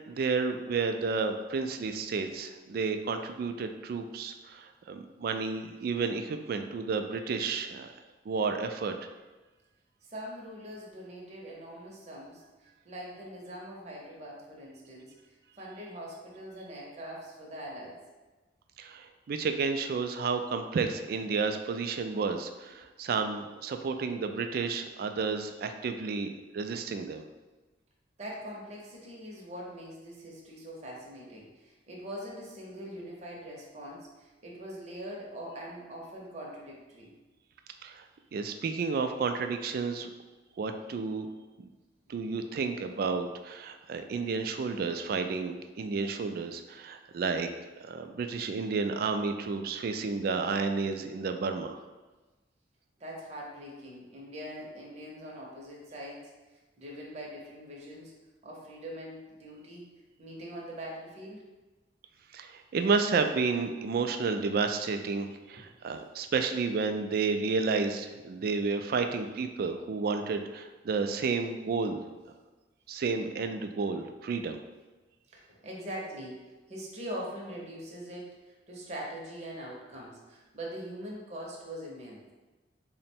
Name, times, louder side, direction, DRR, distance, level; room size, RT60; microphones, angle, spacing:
voice 1, 0.0-7.9 8.3-9.0 18.8-22.5 23.0-27.2 37.8-38.0 38.3-40.1 40.6-41.3 41.6-41.7 42.1-47.5 47.8-51.8 62.3-72.1 72.9-74.6, right 4 dB, 55° right, 7 dB, 0.3 m, -31 dB
voice 2, 10.0-18.0 22.1-22.4 28.2-37.1 53.0-58.1 58.4-59.9 60.2-61.5 65.5-66.1 73.9-74.0 75.3-82.3, equal, 40° right, -3 dB, 0.7 m, -43 dB
3.8 x 2.1 x 4.3 m, 1.2 s
head